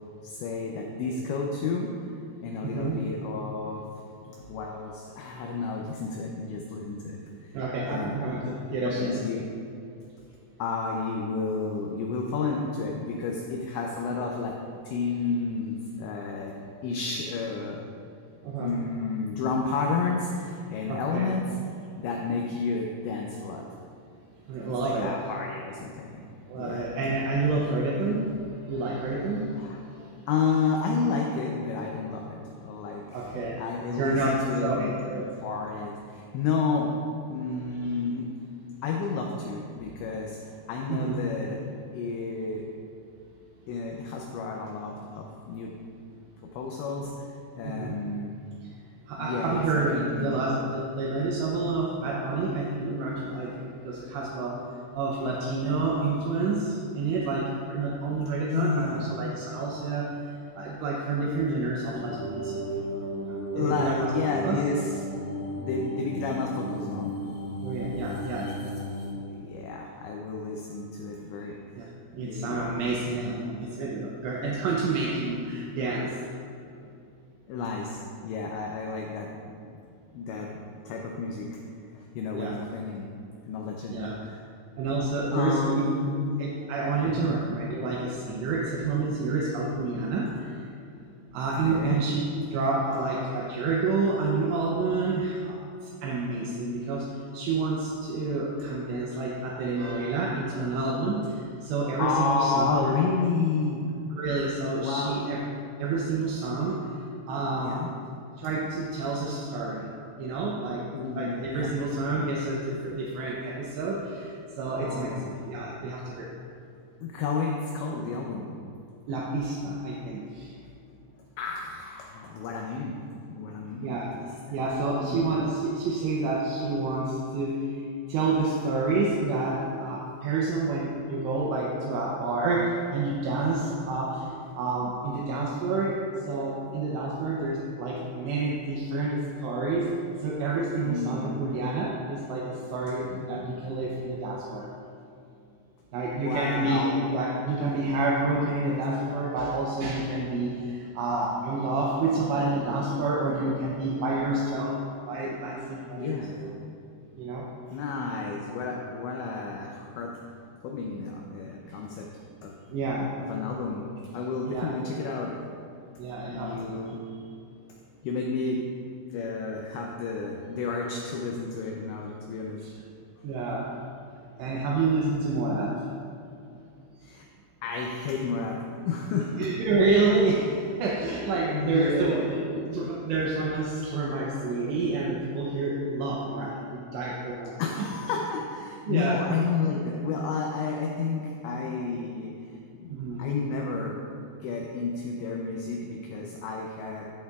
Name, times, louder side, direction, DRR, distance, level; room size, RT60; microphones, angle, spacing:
voice 1, 0.2-1.9 2.4-3.8 4.4-7.5 7.8-8.4 9.0-9.4 10.6-14.6 14.8-16.5 16.8-17.8 18.6-21.6 22.0-23.7 24.6-26.2 26.5-26.8 29.6-29.8 30.3-33.3 33.6-34.9 35.4-38.3 38.8-41.7 41.9-42.7 43.7-45.8 46.4-48.3 49.2-49.6 49.9-50.4 58.5-59.1 63.5-64.9 65.6-67.2 69.3-71.6 72.2-72.7 77.5-79.8 80.1-81.6 81.9-83.1 83.5-84.4 85.3-86.4 87.0-87.3 91.7-92.0 102.0-103.9 104.7-105.2 107.6-107.9 110.9-111.7 114.8-115.3 117.0-118.5 121.4-123.0 123.3-124.0 124.7-125.2 140.8-141.4 143.1-143.7 146.2-147.0 156.0-156.4 157.7-160.2 160.6-162.1 162.4-162.6 163.2-165.4 166.3-167.0 168.0-168.7 169.1-172.6 177.0-177.3 177.6-179.5 181.5-182.9 187.6-192.9 193.2-197.1, left 4 dB, 85° left, 1 dB, 2.5 m, -31 dB
voice 2, 2.6-3.0 7.5-9.2 18.4-18.8 20.9-21.3 24.5-25.2 26.2-30.1 33.1-33.6 33.9-35.3 40.9-41.2 47.6-48.0 49.1-54.6 54.9-62.7 62.9-64.1 64.4-64.6 67.6-68.6 71.8-76.2 82.3-82.6 83.9-84.2 84.8-85.9 86.4-90.5 91.3-92.2 92.5-102.8 104.1-105.4 105.8-107.8 108.4-109.9 110.2-110.9 111.2-116.3 119.1-120.5 123.8-124.2 124.5-139.9 140.2-144.7 145.9-156.5 157.1-157.5 161.7-161.9 162.7-163.1 164.5-164.7 166.0-166.8 172.6-172.7 173.2-173.7 174.4-175.7 179.4-182.4 182.7-187.6 188.9-189.2 192.9-193.2, right 3 dB, 80° right, -3 dB, 2.5 m, -29 dB
sound 1, 61.9-69.1, equal, 60° left, 3.1 m, -34 dB
14.0 x 6.6 x 2.4 m, 2.5 s
omnidirectional pair, 5.8 m